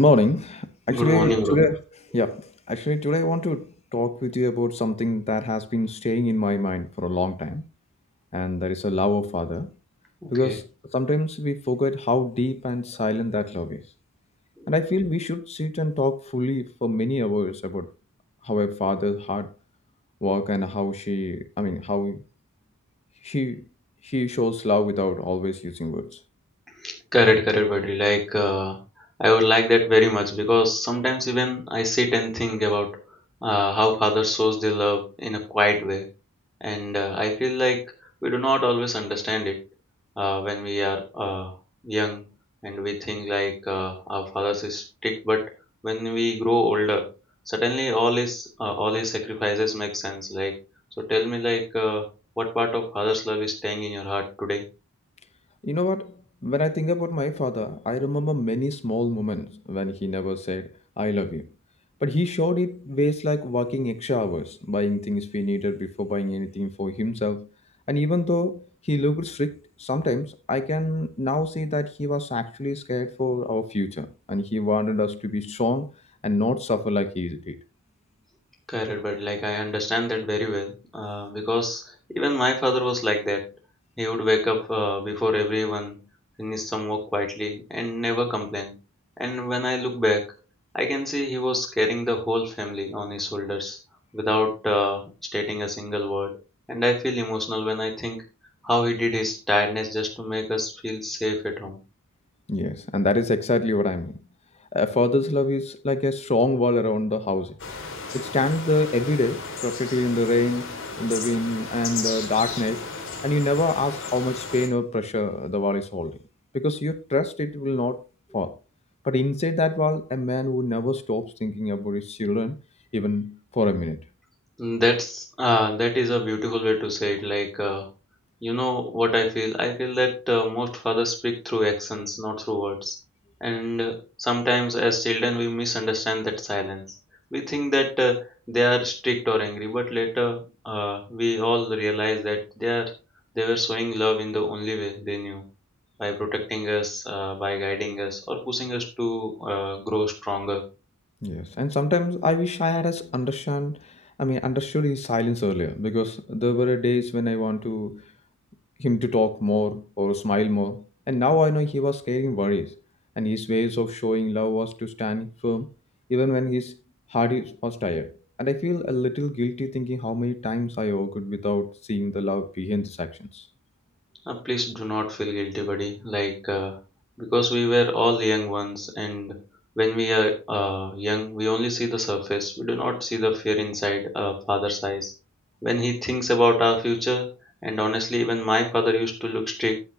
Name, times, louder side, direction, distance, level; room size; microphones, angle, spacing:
voice 1, 0.0-1.8 2.1-7.6 8.3-9.7 10.3-13.8 14.7-17.9 18.4-19.5 20.2-22.2 23.2-23.7 24.0-26.2 55.6-56.1 56.4-60.7 61.0-61.5 62.0-67.5 67.9-75.9 76.2-77.5 102.5-104.2 104.7-107.6 108.1-112.8 113.2-116.2 116.5-118.0 118.3-118.6 119.0-122.6 122.9-124.0 151.2-153.8 154.2-158.0 158.8-162.7 163.2-165.7 166.1-166.7 167.1-168.1 168.4-173.4, left 2 dB, 30° left, 0.9 m, -25 dB
voice 2, 0.9-1.7 10.2-10.6 12.9-13.0 14.6-14.7 26.8-28.8 29.2-33.0 33.4-36.1 36.6-37.9 38.2-39.6 40.2-41.6 41.8-42.3 42.6-45.5 45.8-47.1 47.5-50.6 51.0-52.1 52.4-54.6 78.7-83.5 84.0-86.0 86.4-88.7 89.2-90.3 90.7-93.8 94.1-96.4 96.7-98.2 98.6-101.8 124.6-127.9 128.4-133.0 133.4-136.8 137.3-142.9 143.3-145.4 146.0-150.6 174.2-176.8 177.2-179.4 179.8-185.1 185.6-187.3 187.6-189.8, left 1 dB, ahead, 2.8 m, -25 dB
sound 1, 107.6-114.7, left 4 dB, 60° left, 3.4 m, -34 dB
14.0 x 8.2 x 2.8 m
head